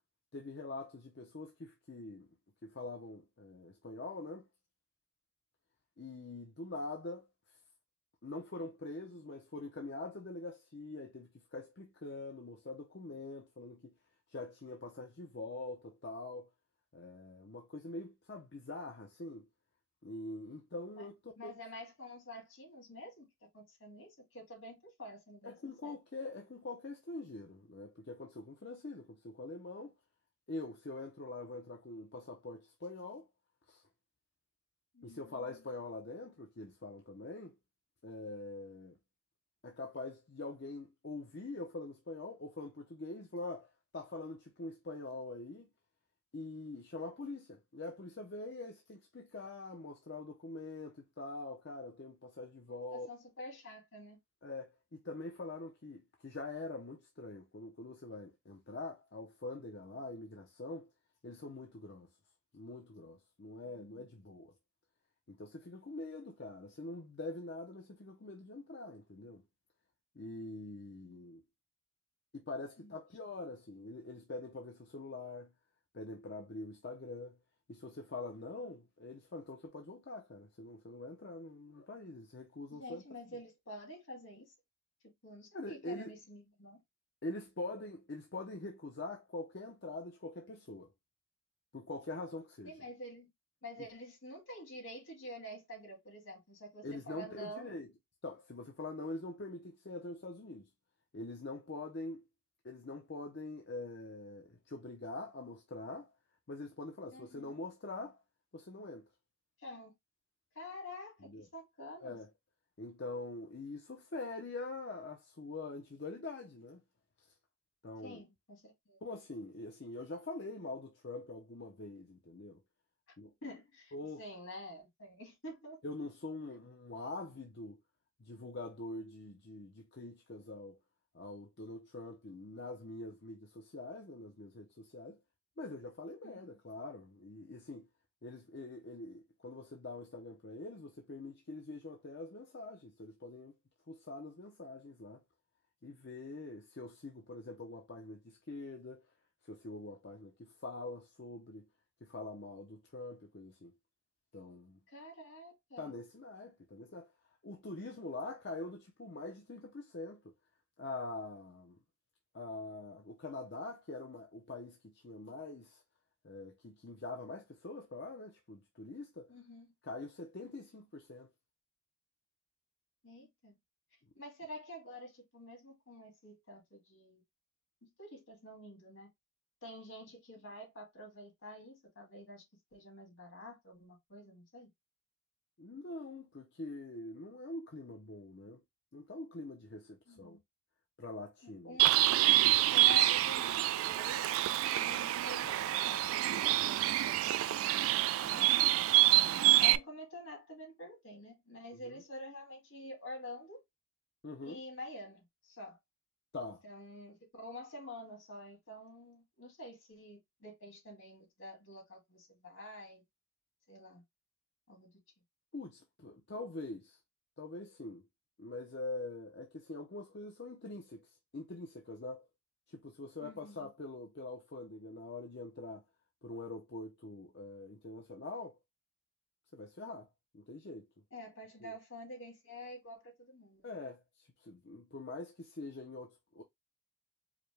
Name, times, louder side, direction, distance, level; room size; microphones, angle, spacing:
voice 1, 0.3-2.3 2.6-4.5 6.0-7.3 8.2-13.9 14.3-16.5 16.9-19.5 20.0-21.5 25.4-29.9 30.5-33.3 33.7-33.8 35.0-37.5 38.0-39.0 39.6-45.7 46.3-53.1 54.4-60.9 61.2-62.1 62.5-64.5 65.3-69.4 70.2-71.4 72.3-75.5 75.9-77.4 77.7-83.0 85.5-86.1 87.2-90.9 91.7-92.8 96.8-97.9 98.2-100.7 101.1-102.2 102.6-106.1 106.5-108.2 108.5-109.1 111.2-111.5 112.0-112.3 112.8-116.8 117.8-118.2 119.0-122.6 123.2-123.3 123.9-124.2 125.8-127.8 128.2-130.8 131.1-135.2 135.6-137.9 138.2-143.5 143.9-145.2 145.8-149.1 149.5-151.7 152.0-153.7 154.3-154.8 155.8-157.1 157.4-160.3 160.8-161.8 162.3-165.8 166.2-169.3 169.8-171.3 185.6-188.6 188.9-190.4 191.0-191.8 196.4-196.6 201.8-202.0 204.2-204.6 206.3-206.6 215.5-217.0 217.4-218.0 218.4-222.2 222.7-225.8 226.2-228.6 229.5-230.1 230.3-230.9 231.6-231.7 233.6-236.4, left 2 dB, 55° left, 0.6 m, -44 dB
voice 2, 21.4-23.3 23.5-26.0 34.9-35.7 52.9-54.2 63.7-64.2 72.8-72.9 82.7-84.5 85.2-86.8 92.6-93.3 93.6-97.7 107.1-107.5 109.6-109.9 110.6-112.2 118.0-119.0 123.4-125.8 136.2-136.4 154.9-155.9 169.3-169.7 173.0-173.6 174.1-177.2 178.0-179.1 179.6-182.4 182.7-184.7 190.1-190.4 191.6-192.1 192.7-194.4 194.7-198.9 199.6-203.6 204.4-205.8 206.6-213.0 213.7-214.0 214.7-214.9 223.2-223.7 231.1-233.8, left 1 dB, 75° left, 2.2 m, -48 dB
Bird, 191.8-199.8, right 14 dB, 90° right, 0.3 m, -27 dB
4.9 x 2.1 x 3.2 m
head